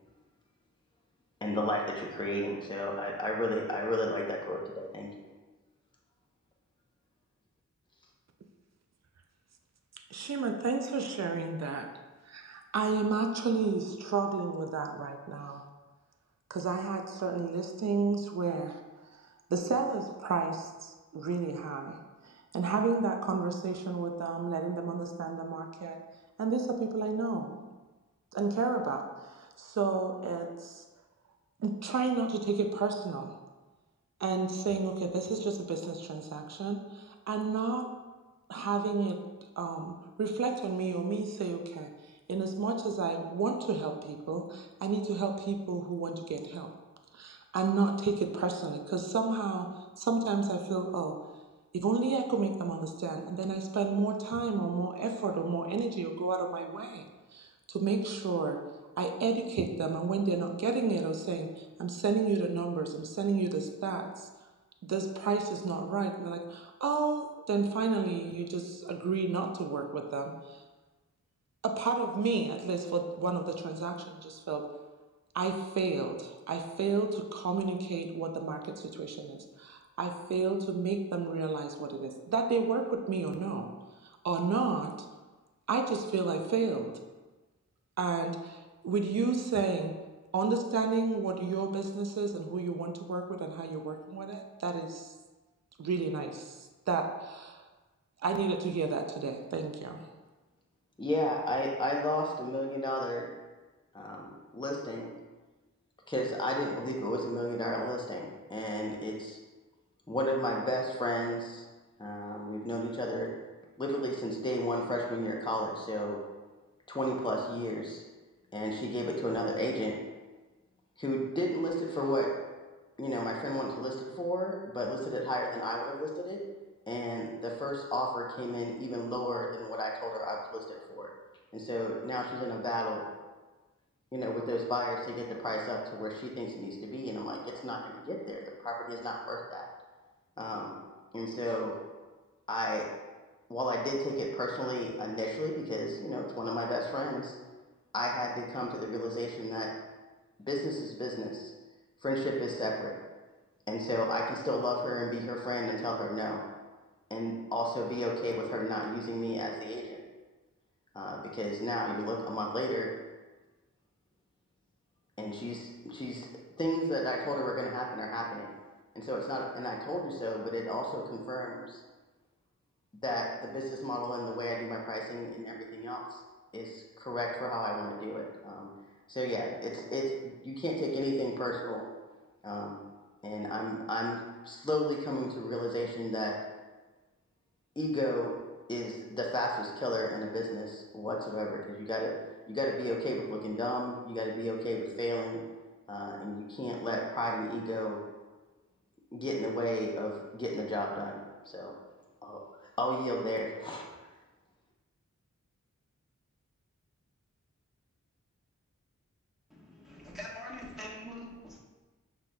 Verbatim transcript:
and the life that you're creating. So I, I really, I really like that quote today. Thank you. Shima, thanks for sharing that. I am actually struggling with that right now because I had certain listings where the seller's priced really high, and having that conversation with them, letting them understand the market, and these are people I know and care about. So it's trying not to take it personal and saying, okay, this is just a business transaction, and not having it um, reflect on me or me say, okay, in as much as I want to help people, I need to help people who want to get help and not take it personally. Because somehow, sometimes I feel, oh, if only I could make them understand, and then I spend more time or more effort or more energy or go out of my way to make sure I educate them, and when they're not getting it or saying, I'm sending you the numbers, I'm sending you the stats, this price is not right, and they're like, oh, then finally you just agree not to work with them. A part of me, at least for one of the transactions, just felt I failed. I failed to communicate what the market situation is. I failed to make them realize what it is. That they work with me or no, or not, I just feel I failed. And with you saying, understanding what your business is and who you want to work with and how you're working with it, that is really nice. That I needed to hear that today. Thank you. Yeah, I, I lost a million dollar um, listing because I didn't believe it was a million dollar listing. And it's one of my best friends. Um, we've known each other literally since day one, freshman year of college, so twenty plus years. And she gave it to another agent who didn't list it for what, you know, my friend wanted to list it for, but listed it higher than I would have listed it. And the first offer came in even lower than what I told her I would list it for. And so now she's in a battle, you know, with those buyers to get the price up to where she thinks it needs to be. And I'm like, it's not going to get there. The property is not worth that. Um, and so I, while I did take it personally initially because, you know, it's one of my best friends, I had to come to the realization that business is business. Friendship is separate. And so I can still love her and be her friend and tell her no. And also be okay with her not using me as the agent. Uh, because now you look a month later and she's, she's things that I told her were going to happen are happening. And so it's not, and I told you so, but it also confirms that the business model and the way I do my pricing and everything else is correct for how I want to do it. Um, so yeah, it's, it's, you can't take anything personal. Um, and I'm, I'm slowly coming to a realization that ego is the fastest killer in a business whatsoever, because you gotta you gotta be okay with looking dumb, you gotta be okay with failing, uh, and you can't let pride and ego get in the way of getting the job done. So I'll, I'll yield there.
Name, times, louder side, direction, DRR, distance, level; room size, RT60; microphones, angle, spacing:
voice 1, 1.4-5.3 101.0-103.3 103.9-105.1 106.1-109.4 110.1-111.7 112.0-113.4 113.8-116.2 116.9-118.0 118.5-120.1 121.0-122.5 123.0-126.4 126.9-131.1 131.5-133.1 134.1-139.7 140.4-140.8 141.1-141.8 142.5-143.0 143.5-147.3 147.9-149.8 150.5-151.5 152.0-153.0 153.7-156.5 157.1-160.0 160.9-163.0 165.2-166.3 166.6-168.5 168.9-171.8 173.0-176.2 176.5-178.7 179.1-181.9 182.4-182.8 183.2-186.4 187.8-192.2 192.5-195.4 195.9-198.1 199.1-201.2 201.5-201.7 202.2-202.4 202.8-203.9, equal, 15° left, -1 dB, 0.7 m, -34 dB
voice 2, 10.1-11.9 12.3-15.6 16.5-18.8 19.5-22.0 22.2-26.0 26.4-27.7 28.3-30.8 31.6-33.3 34.2-37.9 38.5-39.2 39.6-41.9 42.3-46.7 47.1-49.7 50.0-51.2 51.7-57.1 57.3-58.6 59.0-64.3 64.8-70.6 71.6-74.6 75.3-83.7 84.0-85.1 85.7-87.0 88.0-90.0 90.3-95.1 95.8-97.6 98.2-100.0, right 4 dB, 60° right, 5 dB, 0.5 m, -32 dB
voice 3, 209.5-211.6, left 1 dB, ahead, -5 dB, 1.2 m, -44 dB
5.9 x 3.8 x 2.2 m, 1.2 s
wide cardioid pair, 60°, 31 cm